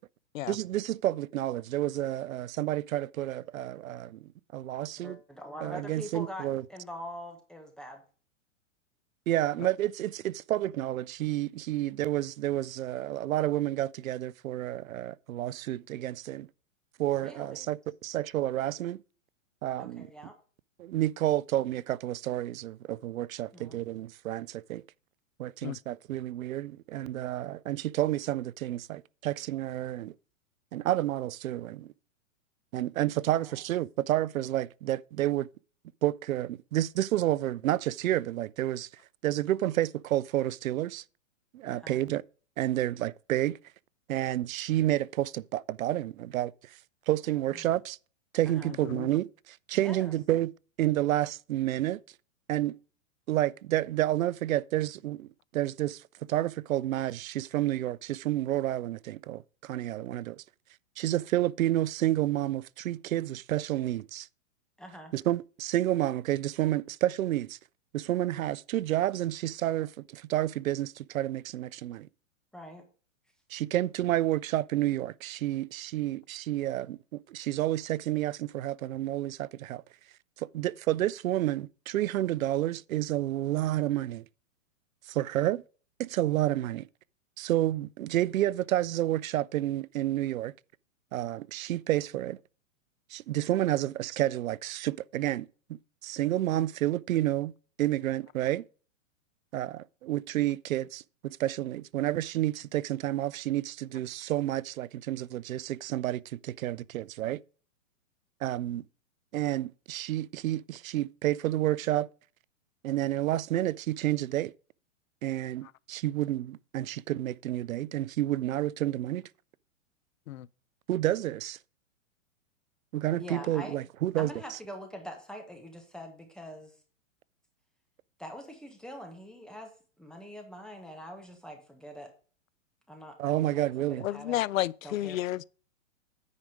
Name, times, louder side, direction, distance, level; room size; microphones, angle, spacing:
voice 1, 0.5-5.2 5.6-6.6 9.3-16.5 17.0-19.0 19.6-20.1 20.8-24.8 25.4-30.1 30.7-31.9 32.7-35.5 36.0-38.9 39.2-41.0 41.5-42.2 42.6-43.6 44.1-46.8 47.1-48.0 48.3-50.5 50.8-52.0 52.5-52.7 53.3-55.3 55.5-56.0 56.3-60.4 61.0-64.3 65.1-67.6 67.9-72.1 73.5-79.8 80.4-84.2 85.1-85.6 86.0-86.9 87.4-90.5 91.1-92.4 93.1-97.5 97.8-98.7 99.5-107.4 108.4-108.8 109.3-112.1 112.8-114.5 115.2-119.2 120.9-121.6 122.9-124.6 133.2-134.1, right 14 dB, 85° right, 0.5 m, -30 dB
voice 2, 5.0-8.0 17.1-17.7 19.8-20.4 23.5-23.8 33.1-33.5 41.7-42.0 47.3-47.7 48.4-48.7 49.7-50.1 64.8-65.1 72.5-72.8 123.1-123.8 124.2-126.7 128.2-132.1 132.9-134.4 134.8-135.2, equal, ahead, 1.2 m, -44 dB
voice 3, 134.0-135.4, left 14 dB, 85° left, 0.5 m, -31 dB
9.6 x 4.9 x 5.0 m
hypercardioid pair, 140°, 40 cm